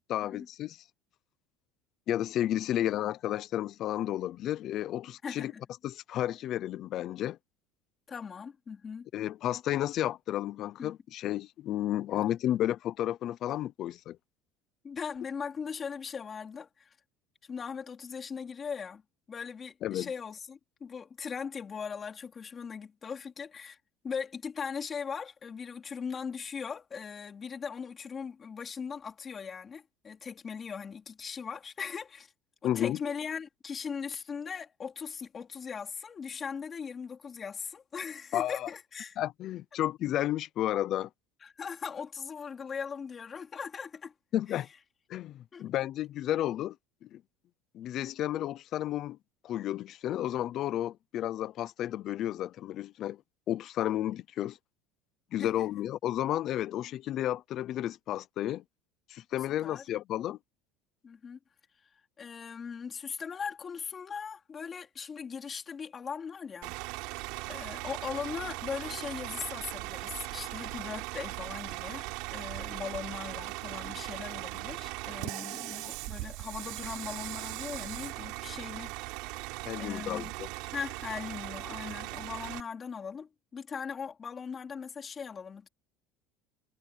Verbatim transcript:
davetsiz. Ya da sevgilisiyle gelen arkadaşlarımız falan da olabilir. E, otuz kişilik pasta siparişi verelim bence. Tamam. Hı hı. E, pastayı nasıl yaptıralım kanka? Şey, hmm, Ahmet'in böyle fotoğrafını falan mı koysak? Ben benim aklımda şöyle bir şey vardı. Şimdi Ahmet otuz yaşına giriyor ya. Böyle bir Evet. şey olsun. Bu trend ya, bu aralar çok hoşuma da gitti o fikir. Böyle iki tane şey var. Biri uçurumdan düşüyor. Ee, Biri de onu uçurumun başından atıyor yani. Ee, Tekmeliyor, hani iki kişi var. Hı O hı. tekmeleyen kişinin üstünde otuz otuz yazsın. Düşende de yirmi dokuz yazsın. Aa, çok güzelmiş bu arada. otuzu vurgulayalım diyorum. Bence güzel olur. Biz eskiden böyle otuz tane mum koyuyorduk üstüne. O zaman doğru, o biraz da pastayı da bölüyor zaten. Böyle üstüne otuz tane mum dikiyoruz. Güzel olmuyor. O zaman evet, o şekilde yaptırabiliriz pastayı. Süslemeleri Süper. nasıl yapalım? Hı hı. Ee, süslemeler konusunda böyle şimdi girişte bir alan var ya. e, O alana böyle şey yazısı asabiliriz. İşte Happy Birthday falan gibi. E, balonlarla falan bir şeyler olabilir. E, Böyle havada duran balonlar oluyor ya, neydi? Bir şeyli. E, Helyum gazlı. heh, helyumlu, aynen. O balonlardan alalım. Bir tane o balonlardan mesela şey alalım.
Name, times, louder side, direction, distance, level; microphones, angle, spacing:
voice 1, 0.1-0.8 2.1-5.5 5.8-7.4 9.1-14.2 19.8-20.1 32.6-33.0 38.3-38.7 39.2-41.1 44.3-44.7 45.1-46.8 47.0-47.2 47.7-49.2 49.4-53.2 53.5-54.6 55.3-58.6 59.1-60.4 75.2-75.3 79.6-80.5, left 12 dB, 35° left, 0.7 m, -32 dB
voice 2, 5.2-5.6 8.1-9.1 10.8-10.9 14.8-16.9 17.4-19.0 19.3-23.8 24.0-32.3 32.6-39.2 41.4-44.1 44.5-44.6 45.5-45.7 55.4-55.5 59.6-59.8 61.0-61.4 62.2-67.2 67.5-78.9 79.8-80.3 80.7-85.7, left 6 dB, 20° left, 4.3 m, -39 dB
Bus / Idling, 66.6-82.6, right 24 dB, 60° right, 5.3 m, -39 dB
cardioid pair, 180°, 0 cm